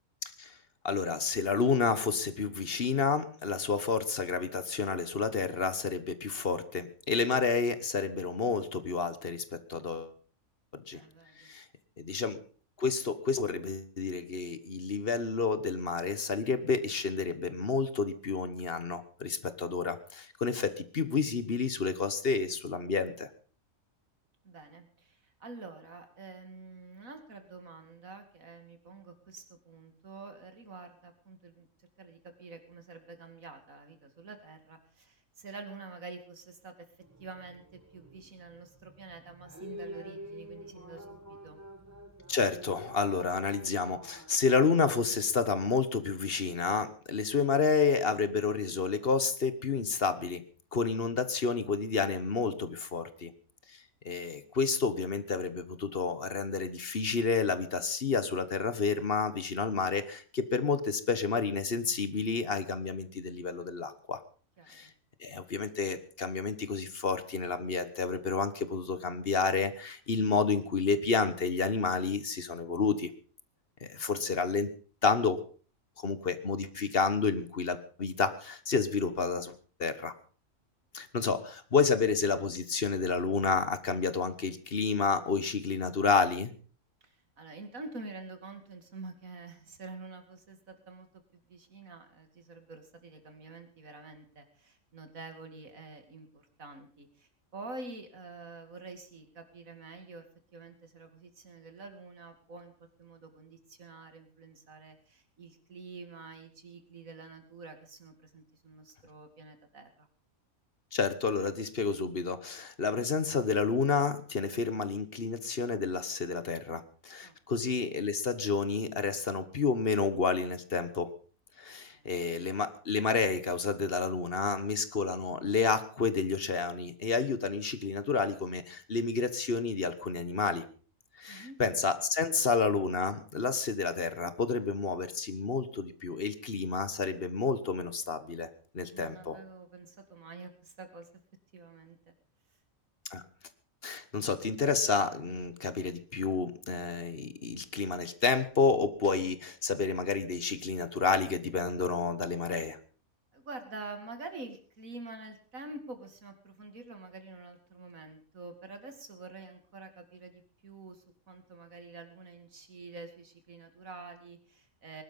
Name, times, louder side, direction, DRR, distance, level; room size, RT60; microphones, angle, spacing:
voice 1, 0.2-0.5 0.8-10.1 10.7-11.0 11.4-11.6 12.0-12.4 12.8-23.3 42.3-50.4 50.7-53.3 54.0-64.2 64.7-64.9 65.2-73.1 73.8-74.7 75.0-75.4 76.0-79.5 79.8-80.1 80.9-86.5 110.9-121.1 121.6-130.6 131.2-138.5 138.7-139.4 143.1-143.2 143.8-152.8, left 5 dB, 45° left, 13 dB, 1.4 m, -30 dB
voice 2, 10.9-11.5 24.4-31.7 32.0-36.9 37.2-41.6 64.6-64.9 73.9-74.1 87.0-91.1 91.3-100.2 100.5-110.1 117.2-117.4 121.9-122.2 131.3-131.6 138.9-141.1 141.5-142.1 153.3-165.0, right 3 dB, 80° right, 7 dB, 2.9 m, -47 dB
sound 1, 37.0-45.9, equal, 10° right, 1.4 m, -48 dB
20.0 x 12.0 x 5.4 m, 0.40 s
omnidirectional pair, 1.4 m